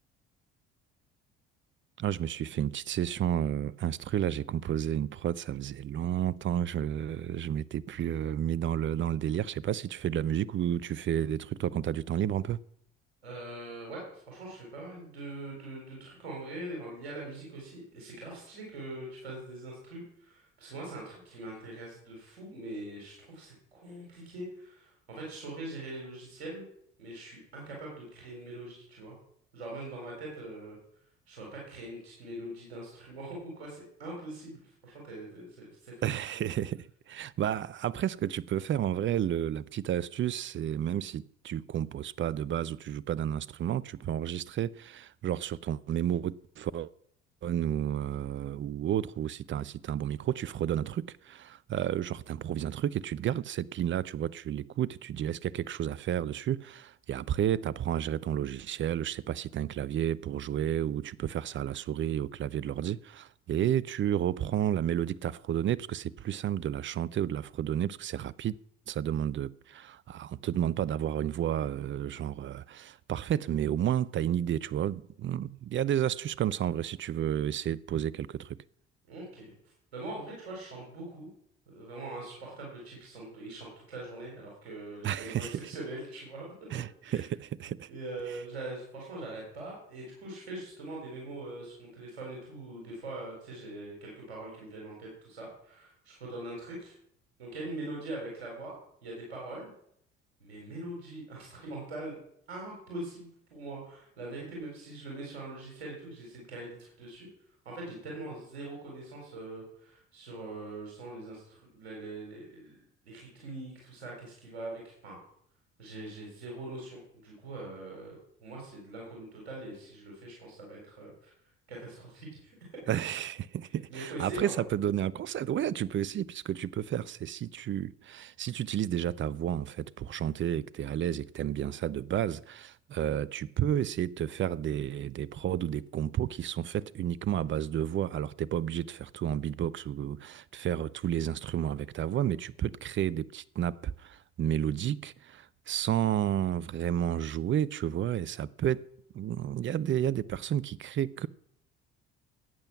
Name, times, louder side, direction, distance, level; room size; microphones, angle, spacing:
voice 1, 2.0-12.6 36.0-46.9 47.4-68.5 68.9-78.6 85.0-85.6 86.7-87.9 122.9-148.9 149.1-151.3, right 10 dB, 40° right, 0.6 m, -31 dB
voice 2, 13.2-26.6 27.0-29.1 29.5-30.8 31.3-36.1 79.1-81.3 81.7-86.5 87.0-87.2 87.9-96.9 97.4-98.8 99.0-99.7 100.4-102.2 102.5-107.3 107.6-115.2 115.8-118.1 118.4-121.3 121.7-122.7 123.9-124.6, right 2 dB, 85° right, 4.2 m, -42 dB
14.0 x 8.9 x 6.0 m
hypercardioid pair, 60°, 31 cm